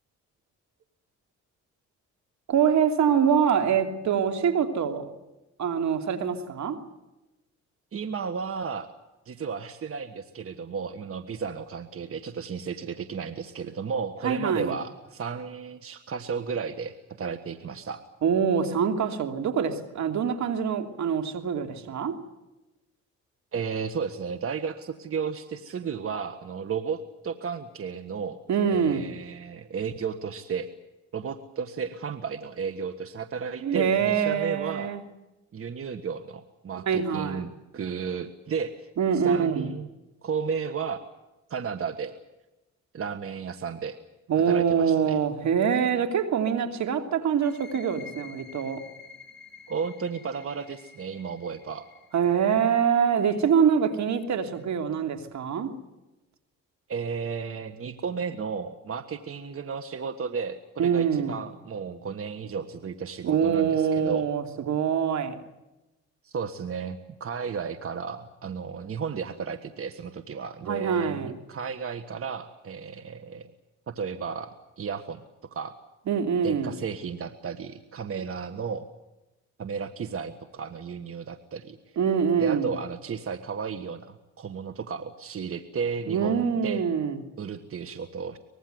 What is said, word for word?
浩平さんは、えっと、お仕事、あの、されてますか？今は、実はしてないんですけれども、今のビザの関係でちょっと申請中でできないんですけれども、こはいれまではい。はさん箇所ぐらいで働いていきました。おお、さんカ所。どこですあ、どんな感じの、あの、職業でした？えーそうですね。大学卒業してすぐは、あの、ロボット関係の、うん。えー営業として、ロボット製販売の営業として働いへて、に社目はえ。輸入業のマーはいケティンはグい。うで、んうさんん。個目はカナダでラーメン屋さんで働いてましたね。おお、へえ。じゃあ結構みんな違った感じの職業ですね、割と。本当にバラバラですね、今思えば。へえ。で、一番なんか気に入ってる職業は何ですか？えー、にこめのマーケティングの仕事で、こうれが一番ん。もうごねん以上続いた仕事なんですけど、おー、すごい。そうですね、海外から、あの、日本で働いてて、その時は。はいで、は海外から、えー、例えばイヤホンとか、い。うん電化製うん。品だったり、カメラの、カメラ機材とかの輸入だったり、うんで、あとはあのうん。小さい可愛いような小物とかを仕入れて、うー日本で売ん。るっていう仕事を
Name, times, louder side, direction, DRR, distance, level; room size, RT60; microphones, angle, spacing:
voice 1, 2.5-5.1 5.6-6.8 14.2-14.7 18.2-22.2 28.5-29.1 33.6-35.0 36.9-37.4 39.0-39.7 44.3-48.8 52.1-55.7 60.8-61.3 63.2-65.4 70.6-71.4 76.1-76.7 82.0-82.7 86.1-87.2, right 7 dB, 70° right, 7 dB, 2.9 m, -24 dB
voice 2, 7.9-8.9 9.2-16.9 17.2-18.0 23.5-28.4 28.7-30.7 31.1-34.9 35.5-38.9 39.1-39.9 40.2-41.0 41.5-42.1 42.9-44.0 44.5-45.2 49.7-51.9 56.9-64.3 66.2-73.5 73.9-75.2 75.5-75.7 76.4-78.9 79.6-82.0 82.4-86.8 87.4-88.4, right 6 dB, 45° right, 10 dB, 1.5 m, -33 dB
sound 1, 47.3-54.7, left 6 dB, ahead, 7.1 m, -50 dB
24.5 x 20.5 x 7.9 m, 1.0 s
cardioid pair, 90°, 30 cm